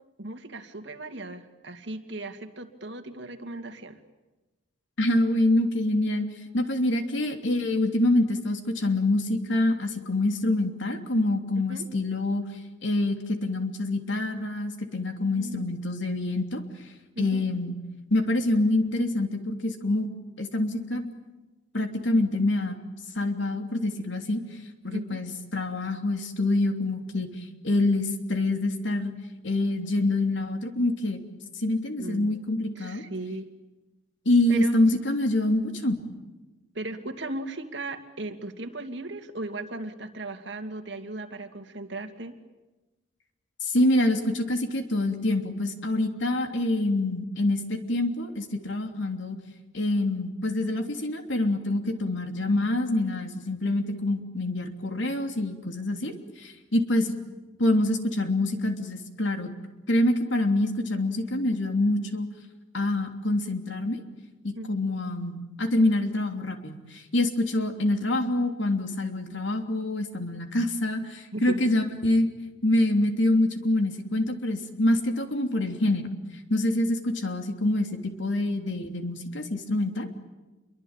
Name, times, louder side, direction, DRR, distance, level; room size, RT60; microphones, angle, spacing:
voice 1, 0.2-4.0 11.6-11.9 15.4-15.7 17.2-17.5 24.9-25.2 32.0-32.3 32.8-33.5 34.5-34.7 36.7-42.4 64.5-64.7 71.3-71.6, right 2 dB, 60° right, 6 dB, 2.4 m, -37 dB
voice 2, 5.0-6.3 6.5-12.4 12.8-16.6 17.2-17.7 18.1-20.1 20.4-21.1 21.7-22.8 23.1-24.4 24.8-29.1 29.4-31.2 31.5-33.0 34.2-36.0 43.6-49.4 49.7-57.1 57.6-59.5 59.9-62.3 62.7-64.0 64.4-72.3 72.6-76.1 76.5-80.1, left 1 dB, 65° left, 6 dB, 3.1 m, -26 dB
28.0 x 23.5 x 9.0 m, 1.1 s
head